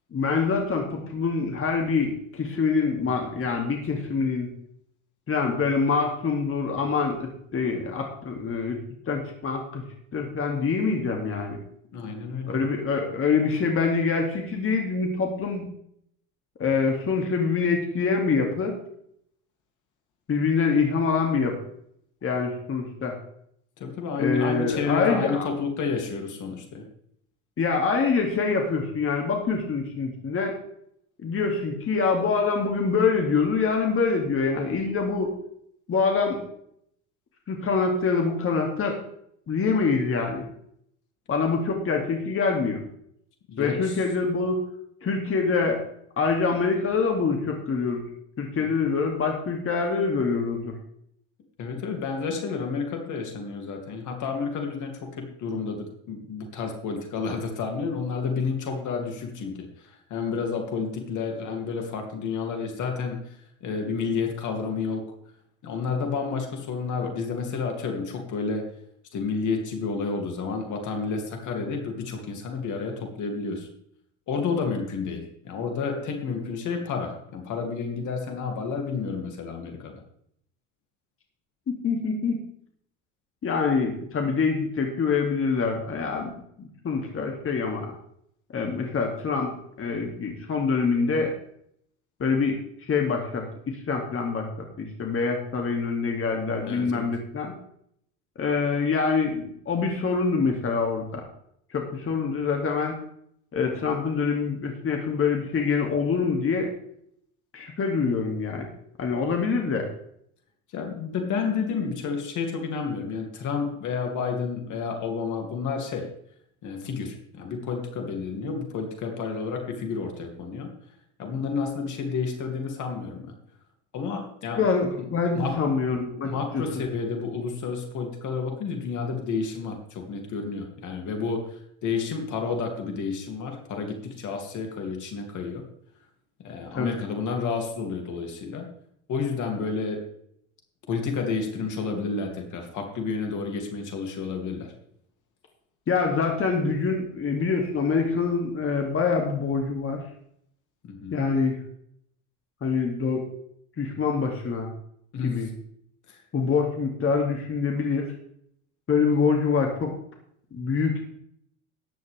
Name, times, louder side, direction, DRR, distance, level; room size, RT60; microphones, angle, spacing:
voice 1, 0.1-4.5 5.3-8.8 9.1-9.8 10.1-11.6 12.5-15.7 16.6-18.7 20.3-21.6 22.2-23.2 24.2-25.5 27.6-30.5 31.2-35.3 35.9-36.4 37.5-39.0 39.5-40.4 41.3-42.8 43.6-44.6 45.0-45.8 46.2-48.0 48.4-50.7 81.8-82.4 83.4-87.9 88.5-89.5 89.8-91.3 92.2-94.5 94.8-97.5 98.4-101.3 101.7-103.0 103.5-106.7 107.5-108.7 109.0-109.9 124.6-126.8 136.7-136.9 145.9-150.0 151.1-151.6 152.6-153.3 153.8-154.7 155.2-155.5 156.3-158.1 158.9-159.9 160.5-161.0, left 5 dB, 35° left, 2 dB, 2.7 m, -25 dB
voice 2, 11.9-12.5 23.8-26.9 43.5-44.0 48.6-48.7 51.6-65.0 65.6-68.6 69.1-73.7 74.3-80.0 96.6-97.1 110.7-116.1 116.6-120.7 121.2-123.3 123.9-124.7 125.3-125.7 126.2-135.7 136.4-138.7 139.1-140.1 140.9-144.7 150.8-151.2 155.1-155.5 156.1-156.2, left 5 dB, 50° left, 3 dB, 2.9 m, -30 dB
14.0 x 10.5 x 3.6 m, 0.69 s
hypercardioid pair, 70°, 38 cm